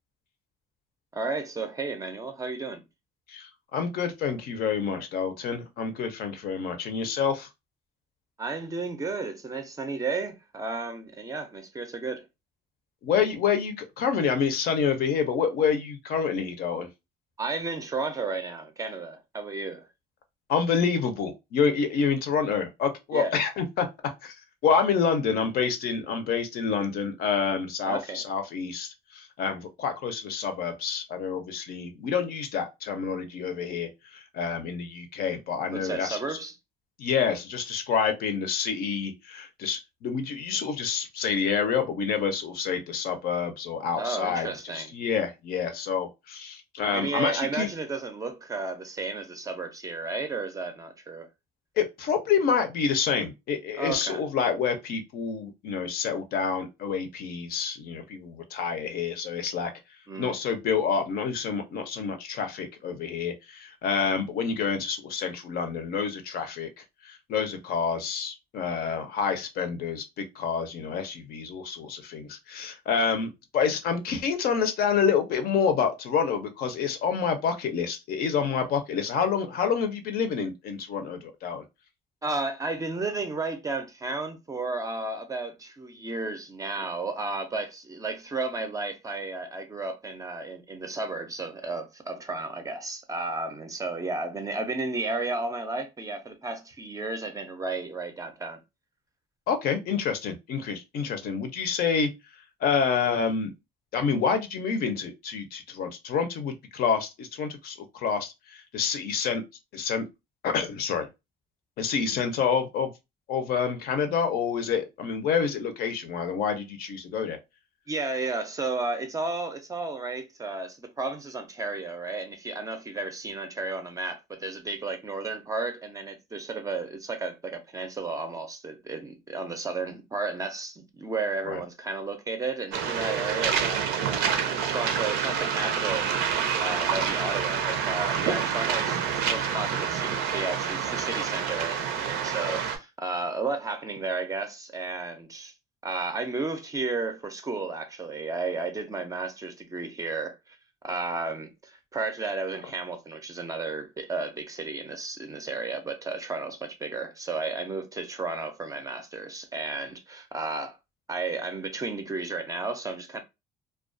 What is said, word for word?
All right, so hey Emmanuel, how you doing? I'm good, thank you very much, Dalton. I'm good, thank you very much. And yourself? I'm doing good. It's a nice sunny day. Um, and yeah, my spirits are good. Where you where you currently? I mean, it's sunny over here, but where, where are you currently, Dalton? I'm in Toronto right now, Canada. How about you? Unbelievable. You're you're in Toronto. Okay, well, Yeah. well, I'm in London. I'm based in I'm based in London, um, south Okay. southeast, um, quite close to the suburbs. I know, obviously, we don't use that terminology over here, um, in the U K, but I What's know that, that's suburbs? yes, just describing the city. Just we do- you sort of just say the area, but we never sort of say the suburbs or Oh, outside. Just interesting. yeah, yeah. So I um, mean, I'm I, I actually imagine keep. it doesn't look uh, the same as the suburbs here, right? Or is that not true? It probably might be the same. It, Oh, it's sort okay. of like where people, you know, settle down, O A Ps, you know, people retire here. So it's like not Mm, so built up, not so much, not so much traffic over here. Um, but when you go into sort of central London, loads of traffic, loads of cars, uh, high spenders, big cars, you know, S U Vs, all sorts of things. Um, but it's, I'm keen to understand a little bit more about Toronto because it's on my bucket list. It is on my bucket list. How long, how long have you been living in, in Toronto, Darwin? Uh, I've been living right downtown for uh, about two years now, uh, but like throughout my life, I uh, I grew up in, uh, in in the suburbs of, of of Toronto, I guess. Um, and so yeah, I've been I've been in the area all my life, but yeah, for the past two years, I've been right right downtown. Okay, interesting. Incre- Interesting. Would you say, um, I mean, why did you move into to, to Toronto? Toronto would be classed, is Toronto sort of classed the city cent, cent sorry, the city center of of of um Canada, or is it, I mean, where is it location wise, and why did you choose to go there? Yeah, yeah. So uh, it's all it's all right. Uh, so the province is Ontario, right? And if you, I don't know if you've ever seen Ontario on a map, but there's a big like northern part, and then it's there's sort of a it's like a like a peninsula almost in, in on the southern part, and that's where Right. everyone's kind of located. And in that area, in in in Toronto, it's not the capital. Uh, that would be Ottawa, but uh, yeah, Toronto is is the most populous city. So yeah, it's, it's the city center, and so uh, a lot happening there, I guess, and. Uh, I moved here for school, actually. I, I did my master's degree here. Um, prior to that, I was in Hamilton, which is another uh, big city in this in this area, but uh, Toronto's much bigger. So I, I moved to Toronto for my master's, and uh, I I'm between degrees right now, so I'm just kind of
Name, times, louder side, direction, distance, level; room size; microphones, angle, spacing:
voice 1, 1.1-2.8 8.4-12.2 17.4-19.9 23.1-23.3 27.8-28.2 35.7-36.5 44.0-45.0 46.9-51.3 53.8-54.2 60.1-60.3 82.2-98.6 117.9-136.1 136.6-145.5 145.8-150.6 150.8-160.8 161.1-163.2, right 3 dB, 20° right, 0.4 m, -33 dB
voice 2, 3.3-7.5 13.0-16.9 20.5-23.9 24.2-24.4 24.6-36.4 37.0-47.7 51.8-59.7 60.2-81.6 99.5-102.1 102.6-103.5 103.9-109.4 109.7-110.0 110.4-111.1 111.8-112.9 113.3-117.4 131.5-131.6, left 6 dB, 65° left, 0.5 m, -28 dB
Waves surf, 132.7-142.8, right 7 dB, 85° right, 0.5 m, -27 dB
2.2 x 2.2 x 2.5 m
cardioid pair, 110°, 17 cm